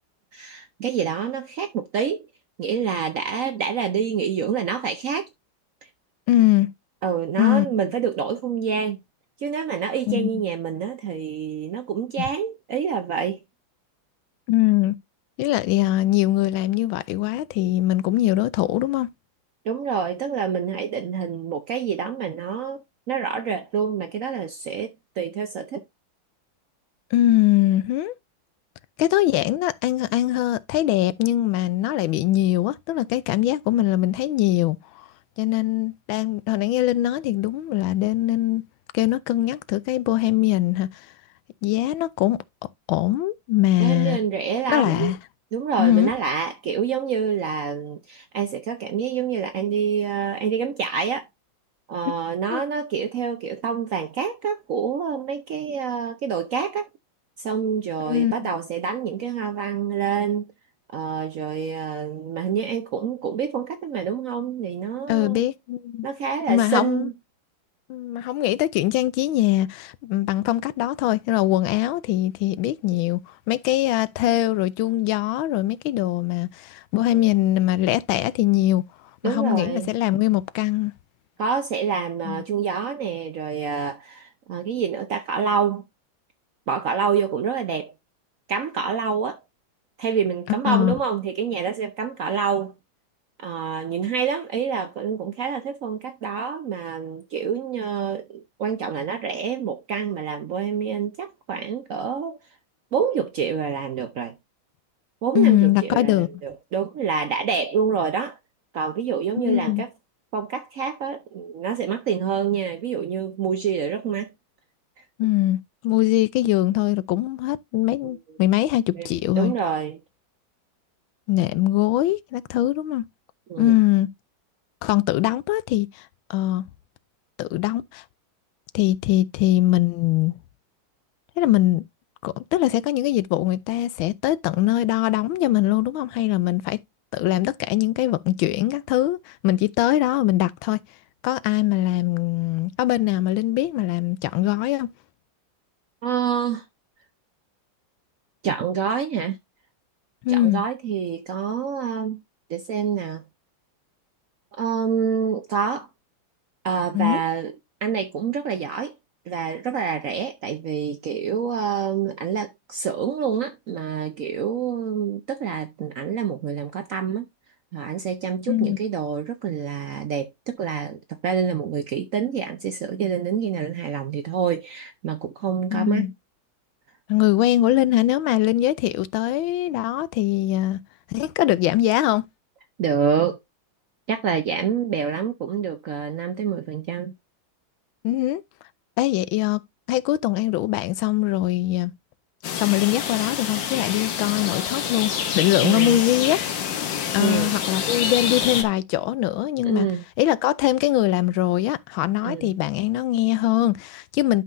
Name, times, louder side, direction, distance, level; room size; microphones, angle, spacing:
voice 1, 0.3-2.3 2.6-5.3 7.0-9.0 9.4-13.4 19.6-25.8 43.8-45.1 45.5-51.3 51.9-56.9 57.4-60.5 60.9-65.5 66.0-67.1 79.2-79.9 81.4-85.8 86.7-87.9 88.5-89.4 90.0-92.7 93.4-102.4 102.9-104.4 105.2-108.4 108.7-109.9 110.3-114.3 118.0-118.2 118.9-119.1 119.4-120.0 123.5-123.7 146.0-146.6 148.4-149.4 150.3-152.2 152.5-153.2 154.6-155.9 156.6-157.5 157.8-158.9 159.3-167.3 167.7-176.1 182.8-183.4 184.1-187.1 195.6-196.0 197.2-197.6 199.6-200.0 202.2-202.5, right 7 dB, 65° right, 0.8 m, -27 dB
voice 2, 6.3-6.7 7.4-7.7 10.1-10.3 14.5-14.9 15.4-19.1 27.1-28.1 29.0-34.8 35.4-38.6 38.9-40.9 41.6-42.4 42.9-44.2 44.7-45.2 45.8-46.1 52.5-52.6 58.1-58.5 65.1-66.1 66.5-67.1 67.9-73.2 73.5-78.8 79.2-80.9 82.3-82.4 90.6-90.9 105.3-106.3 109.4-109.8 115.2-119.5 121.3-123.0 123.6-124.1 124.8-125.9 126.3-126.6 127.4-128.0 128.7-130.3 131.4-131.8 132.2-136.8 137.1-140.8 141.2-144.9 150.2-150.6 156.9-157.2 168.5-168.8 175.7-176.1 177.1-180.8 181.1-182.2 188.0-188.4 189.0-189.6 189.9-191.9 192.6-196.4 197.1-199.9 200.2-204.4, left 15 dB, 85° left, 1.4 m, -22 dB
sound 1, 192.4-198.6, left 8 dB, 70° left, 1.7 m, -27 dB
11.5 x 5.6 x 2.6 m
omnidirectional pair, 2.1 m